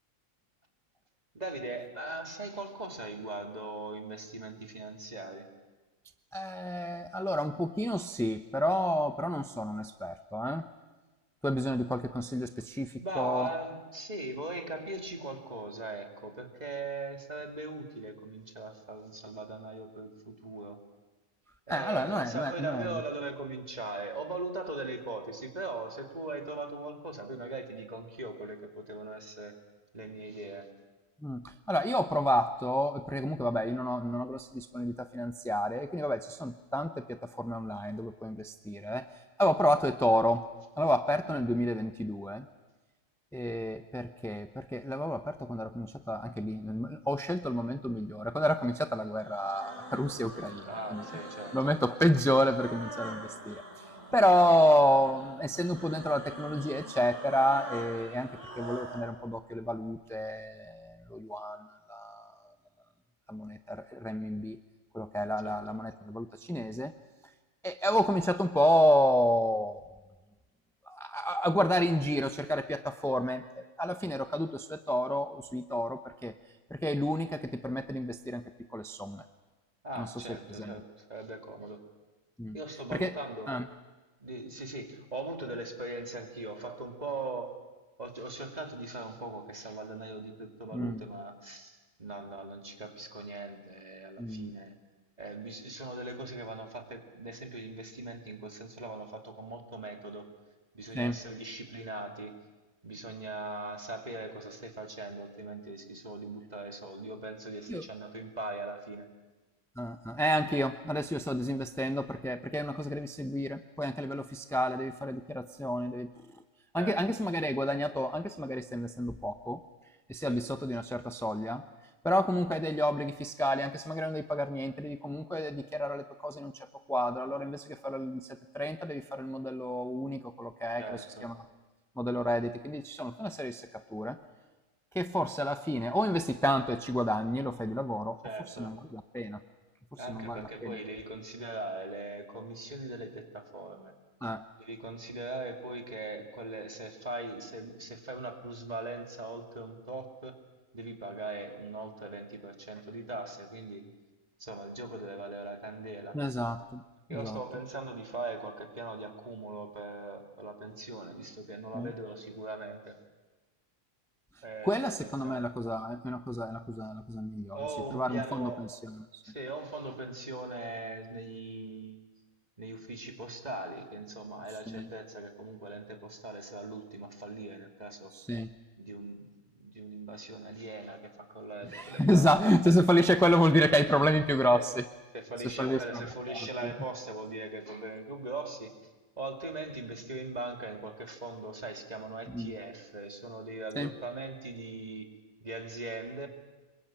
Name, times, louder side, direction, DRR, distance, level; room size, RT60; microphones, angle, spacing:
voice 1, 1.3-5.5 13.0-20.8 21.7-29.5 29.9-30.7 41.3-41.4 50.6-51.6 65.4-65.8 79.8-81.8 82.5-83.5 84.2-87.5 88.0-91.7 92.0-94.7 95.2-100.3 100.7-102.3 102.8-109.1 116.8-117.3 120.3-120.4 130.8-131.3 138.2-138.8 140.0-143.9 144.6-150.3 150.7-153.8 154.4-156.2 157.1-162.9 164.4-165.4 167.5-168.7 169.2-172.0 172.6-178.1 178.8-179.3 179.5-182.5 184.5-184.7 185.1-188.7 189.2-195.1 195.4-196.3, right 2 dB, 30° right, 4 dB, 2.7 m, -40 dB
voice 2, 6.3-10.6 11.4-13.5 21.7-23.0 31.2-39.1 39.4-40.5 40.8-42.5 43.3-51.0 51.5-53.9 54.1-62.4 63.3-64.6 64.9-66.9 67.6-69.8 70.9-76.3 76.7-78.4 78.7-79.2 80.0-80.7 82.4-82.6 82.9-83.1 83.5-83.7 90.7-91.0 94.2-94.5 100.9-101.2 107.7-107.9 109.8-116.1 116.7-119.6 120.1-121.6 122.0-131.4 132.0-134.2 134.9-138.2 138.5-139.4 139.9-140.7 144.2-144.4 156.1-156.8 157.1-157.4 161.7-161.9 164.6-167.6 167.9-169.2 174.7-174.9 178.1-178.5 181.6-184.8 185.6-186.7 192.3-192.5 193.8-193.9, equal, 5° left, 9 dB, 0.6 m, -30 dB
sound 1, 49.2-59.1, right 1 dB, 65° right, 6.1 m, -44 dB
27.0 x 22.5 x 8.9 m, 1.2 s
omnidirectional pair, 1.4 m